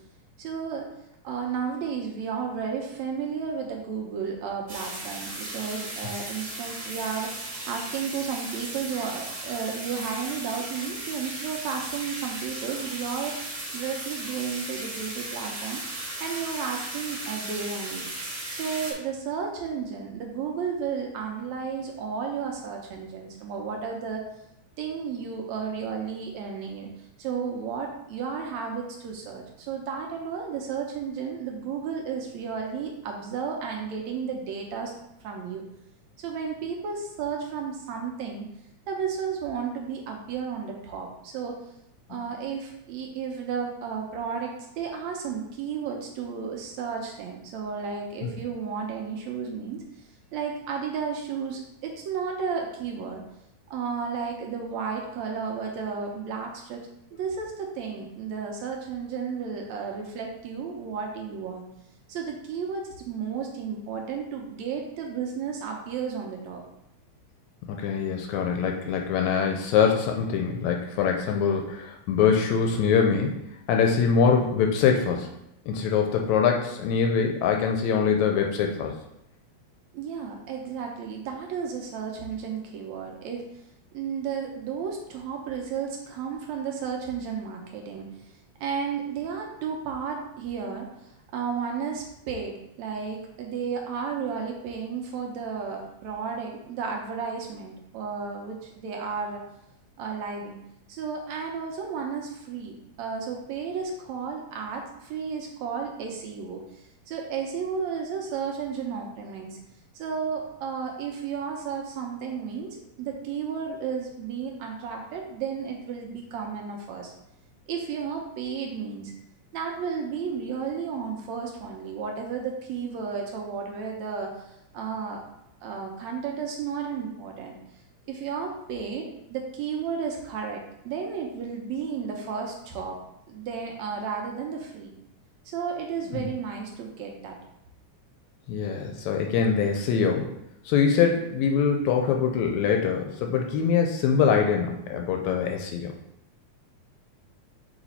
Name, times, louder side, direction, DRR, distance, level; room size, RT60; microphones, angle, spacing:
voice 1, 0.4-0.9 1.2-13.4 13.7-15.8 16.2-18.1 18.5-24.2 24.8-26.9 27.2-34.9 35.2-35.6 36.2-38.5 38.9-41.6 42.1-49.8 50.3-53.2 53.7-56.8 57.2-61.6 62.1-66.6 79.9-83.4 83.9-88.3 88.6-90.9 91.3-99.4 100.0-100.6 100.9-109.6 109.9-117.1 117.7-119.1 119.5-125.2 125.6-127.6 128.0-133.0 133.3-134.9 135.5-137.4, right 6 dB, 75° right, 1 dB, 1.9 m, -33 dB
sound 1, 4.7-18.9, right 2 dB, 35° right, 1.7 m, -36 dB
voice 2, 67.7-73.4 73.7-75.3 75.7-78.9 136.1-136.3 138.5-140.3 140.7-145.9, left 6 dB, 75° left, 2 dB, 1.8 m, -23 dB
6.0 x 4.0 x 4.2 m, 0.82 s
omnidirectional pair, 3.5 m